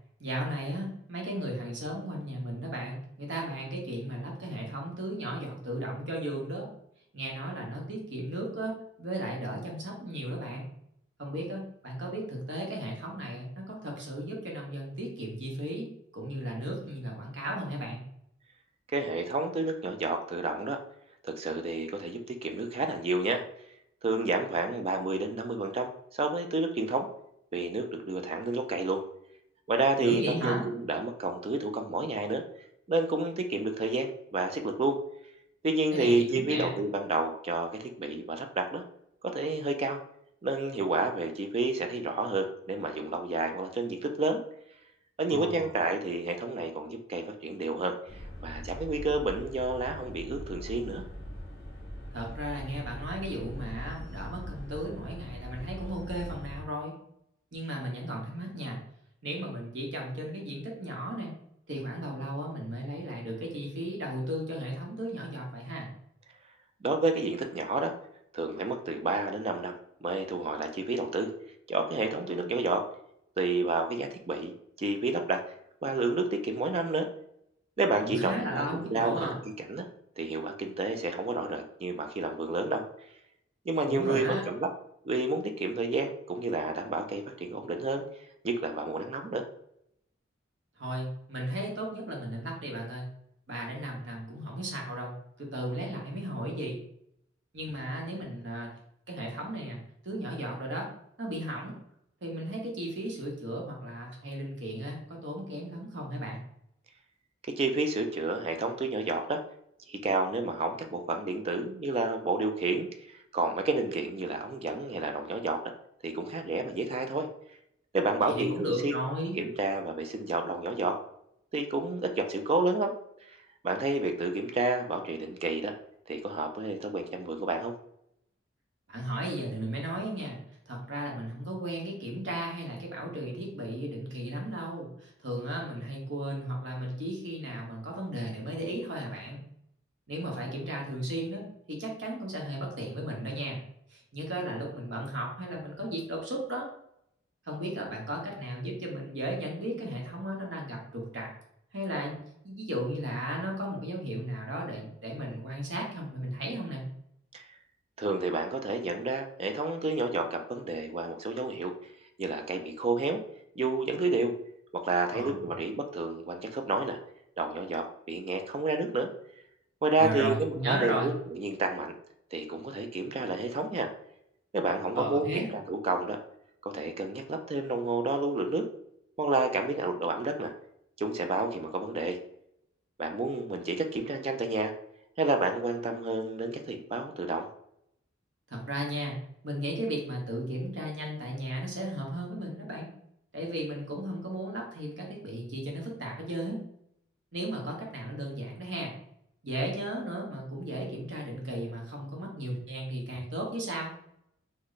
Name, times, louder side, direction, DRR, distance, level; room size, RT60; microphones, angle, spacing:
voice 1, 0.2-6.7 7.1-10.7 11.2-15.9 16.1-18.0 30.0-30.6 35.9-36.8 45.3-45.7 52.1-56.9 57.5-58.8 59.2-61.3 61.7-65.9 78.0-79.3 83.8-84.5 90.8-93.1 93.5-95.1 95.4-96.8 97.5-98.7 99.1-99.8 100.0-100.9 101.2-101.8 102.2-106.4 118.2-119.4 128.9-130.4 130.7-139.4 140.1-143.6 143.9-146.7 147.5-151.3 151.7-152.2 152.4-156.8 165.1-165.4 170.0-171.1 174.9-175.5 188.5-189.2 189.4-192.9 193.3-196.6 197.3-198.9 199.4-203.9, right 1 dB, 65° right, 0 dB, 0.9 m, -35 dB
voice 2, 18.9-20.8 21.2-23.4 24.0-27.1 27.5-29.0 29.7-32.4 32.9-35.0 35.6-38.8 39.3-40.0 40.4-44.4 45.2-51.0 66.8-67.9 68.3-69.7 70.0-71.3 71.7-72.8 73.4-75.4 75.8-77.1 77.8-79.3 79.7-79.9 80.2-82.9 83.7-84.7 85.0-88.1 88.4-89.5 107.6-109.4 109.9-112.9 113.3-115.6 116.0-117.3 117.9-119.0 119.3-121.0 121.5-122.9 123.3-123.4 123.6-125.7 126.1-127.7 157.3-157.4 158.0-161.7 162.2-163.2 163.6-164.3 164.8-167.0 167.4-169.1 169.8-171.9 172.3-173.9 174.5-176.2 176.6-178.6 179.2-180.5 181.0-182.2 183.0-184.7 185.2-187.4, right 2 dB, 30° right, 6 dB, 0.4 m, -30 dB
sound 1, 48.1-56.6, equal, 55° left, 0.9 m, -42 dB
3.1 x 2.2 x 3.9 m, 0.72 s
head